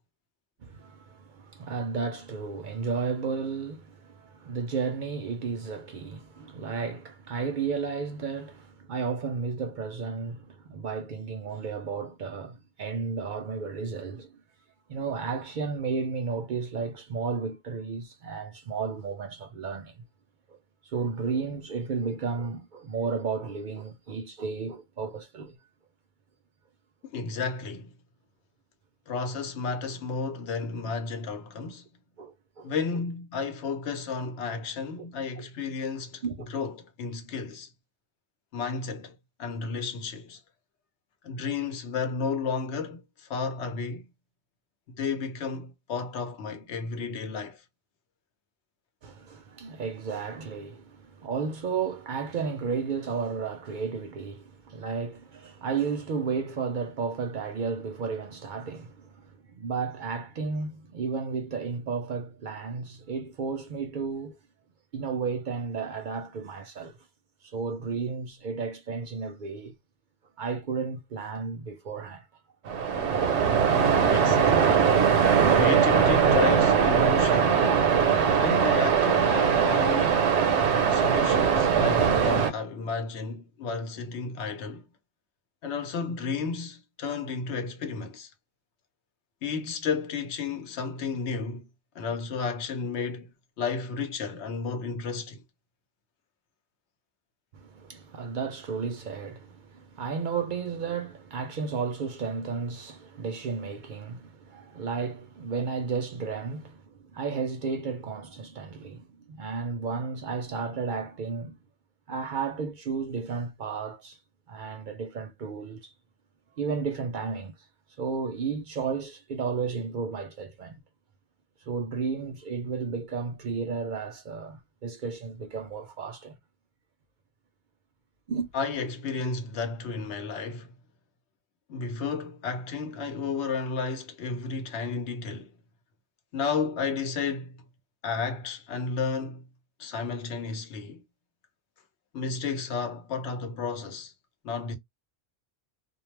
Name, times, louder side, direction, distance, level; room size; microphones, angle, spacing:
voice 1, 0.6-14.4 14.9-20.0 20.5-20.6 20.8-25.6 32.2-32.7 35.4-35.5 36.2-36.5 49.0-64.4 64.9-67.0 67.4-69.7 70.4-72.3 75.1-75.7 97.5-111.6 112.1-114.2 114.5-115.9 116.6-117.5 118.0-120.8 121.6-126.4 128.3-128.5, right 5 dB, 60° right, 0.6 m, -33 dB
voice 2, 27.1-27.9 29.1-31.9 32.6-37.7 38.5-40.4 41.2-44.1 44.9-47.6 74.0-74.4 75.6-77.7 78.2-80.1 80.9-84.9 85.6-88.3 89.4-91.7 91.9-95.4 128.5-130.7 131.7-135.5 136.3-137.6 138.0-139.5 139.8-141.0 142.1-144.1 144.4-144.8, left 5 dB, 85° left, 1.0 m, -32 dB
Waves surf, 72.7-82.5, right 7 dB, 85° right, 0.9 m, -21 dB
2.3 x 2.1 x 3.1 m
omnidirectional pair, 1.1 m